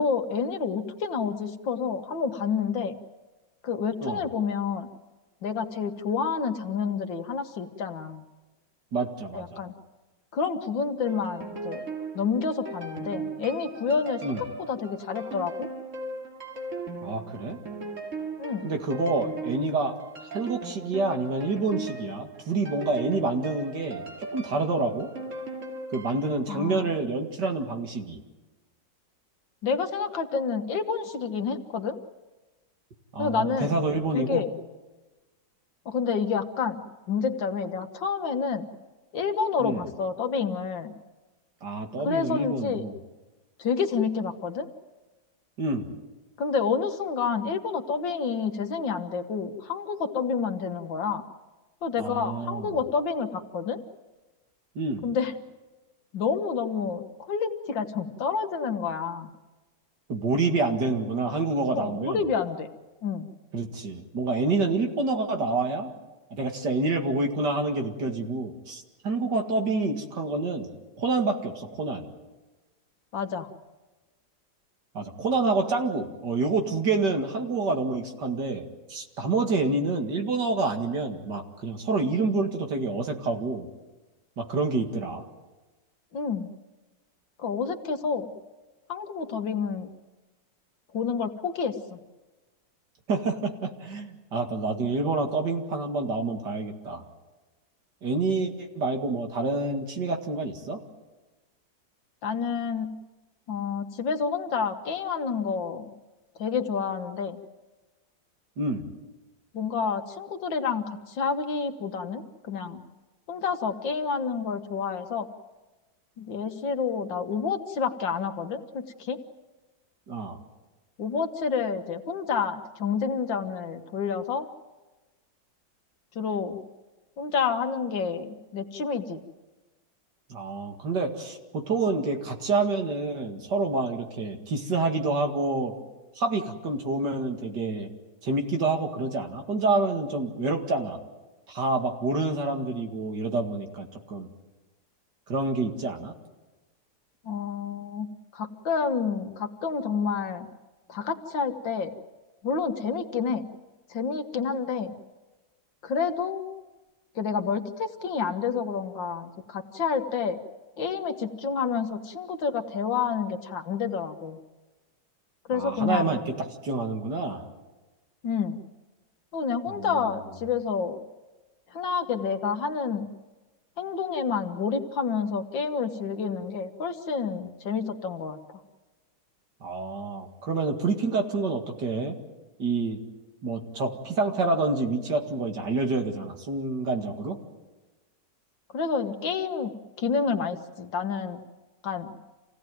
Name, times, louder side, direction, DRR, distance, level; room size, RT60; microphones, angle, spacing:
voice 1, 0.0-3.0 3.6-4.9 5.4-8.2 9.3-9.7 10.3-11.8 12.1-14.2 14.7-15.7 18.4-18.7 26.5-26.9 29.6-32.0 33.2-33.7 34.1-34.5 35.9-38.7 39.1-40.9 42.0-42.8 43.6-44.7 46.4-51.2 51.8-53.8 55.0-55.3 56.1-59.3 61.7-62.7 63.0-63.3 73.1-73.5 86.1-86.5 87.4-88.3 88.9-89.9 90.9-92.0 102.2-102.9 103.5-105.8 106.4-107.4 109.5-112.8 113.3-115.3 116.2-119.2 121.0-124.5 126.2-126.6 127.2-129.2 147.3-148.1 148.3-150.5 150.9-151.9 152.4-153.5 153.9-154.9 155.8-156.5 157.2-160.4 160.8-164.4 165.5-166.2 168.2-168.6 169.3-171.0 171.7-173.1 173.8-178.4 188.7-189.7 190.0-191.4 191.8-192.1, left 6 dB, 85° left, 6 dB, 2.1 m, -29 dB
voice 2, 8.9-9.6 14.2-14.4 17.0-17.6 18.6-20.0 20.3-24.0 24.3-25.1 25.9-28.2 33.1-34.4 39.6-39.8 41.6-42.9 45.6-45.9 52.0-52.8 54.8-55.0 60.1-62.2 63.5-65.9 66.3-70.7 71.0-72.0 74.9-78.6 78.9-83.7 84.4-85.2 93.1-97.0 98.0-100.8 108.6-108.9 120.1-120.4 130.3-135.7 136.2-137.9 138.2-141.0 141.5-144.3 145.3-146.1 165.5-167.5 169.7-170.1 179.6-182.1 182.6-183.0 183.4-187.4, right 3 dB, 65° right, 4 dB, 2.7 m, -28 dB
sound 1, 11.0-26.3, right 3 dB, 40° right, 2.6 m, -38 dB
27.5 x 17.0 x 9.3 m, 1.2 s
omnidirectional pair, 2.0 m